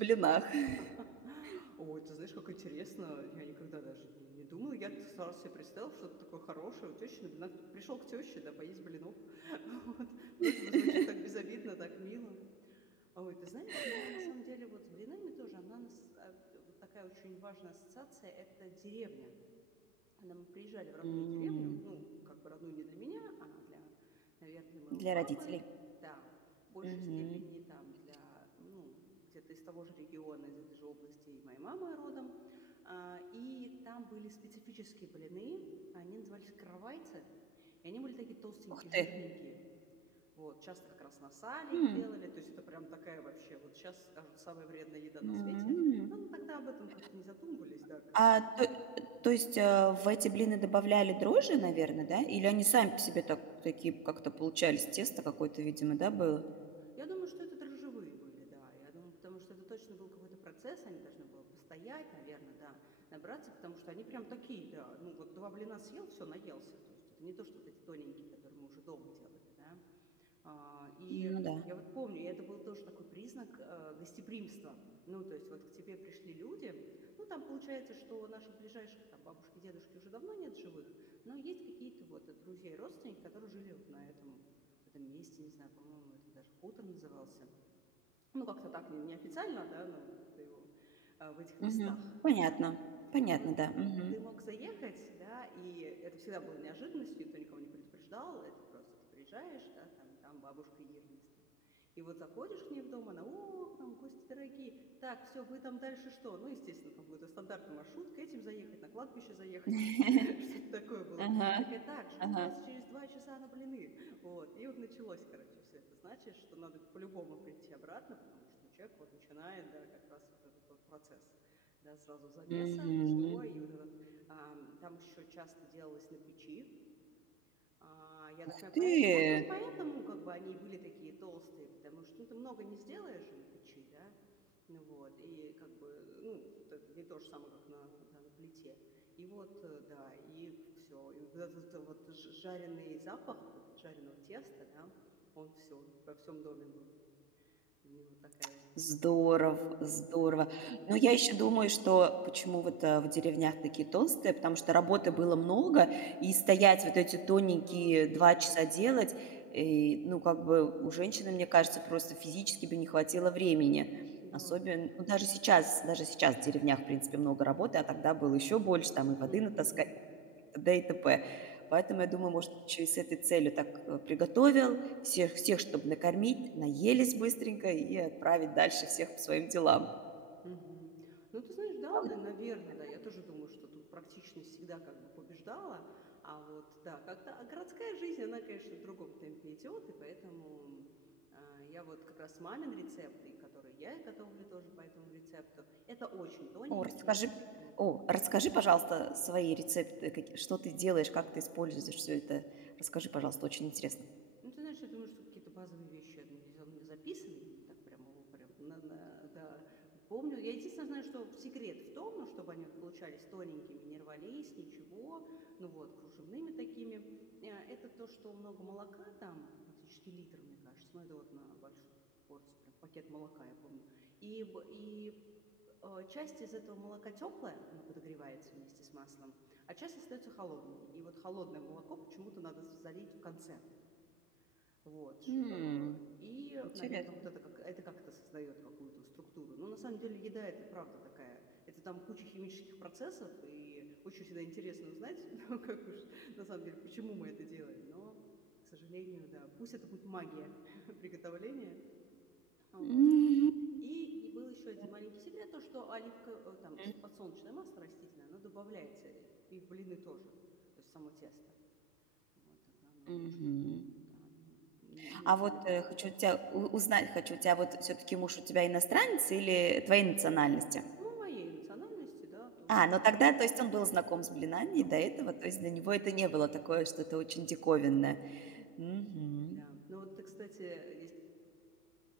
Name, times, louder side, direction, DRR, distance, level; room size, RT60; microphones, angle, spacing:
voice 1, 0.0-0.8 1.5-1.6 10.4-11.1 13.7-14.3 21.0-21.8 24.9-25.6 26.8-27.4 38.9-39.1 41.7-42.0 45.2-46.1 48.1-48.7 49.0-53.4 53.6-55.1 55.4-56.4 71.1-71.6 91.6-92.0 92.2-92.8 93.1-94.1 109.7-110.3 111.2-111.6 112.2-112.5 122.5-123.4 128.5-129.4 148.8-164.0 164.3-169.5 170.5-174.8 175.0-179.9 181.9-182.0 196.7-197.3 197.8-202.4 202.8-203.9 235.3-236.0 236.8-237.0 252.8-253.8 256.8-256.9 263.1-263.8 265.0-270.8 272.7-279.6, right 8 dB, 65° right, 14 dB, 0.9 m, -32 dB
voice 2, 0.8-12.9 13.1-19.3 20.2-25.6 26.0-26.3 26.7-35.7 35.9-37.3 37.6-39.6 40.4-45.7 46.1-48.0 56.8-67.5 67.9-69.8 70.2-71.4 71.7-84.4 84.9-87.5 88.3-92.6 93.3-93.5 94.1-98.9 99.1-101.2 101.7-118.5 118.8-120.2 120.7-121.2 121.5-126.7 127.8-134.1 134.7-144.9 145.4-146.9 147.8-148.6 149.4-150.9 157.7-158.0 164.2-164.6 164.9-165.0 169.3-169.9 180.4-190.9 191.3-197.2 197.6-197.8 204.4-217.0 217.4-219.5 219.8-221.8 222.3-225.2 225.7-233.6 234.8-248.2 248.7-251.8 252.7-253.0 253.8-260.3 260.8-261.4 262.4-263.3 264.0-265.8 267.4-267.5 271.0-273.1 273.6-273.8 274.8-275.1 279.4-281.1, right 3 dB, 5° right, 4 dB, 1.5 m, -50 dB
22.5 x 14.5 x 9.4 m, 2.5 s
figure-of-eight pair, 105°, 48 cm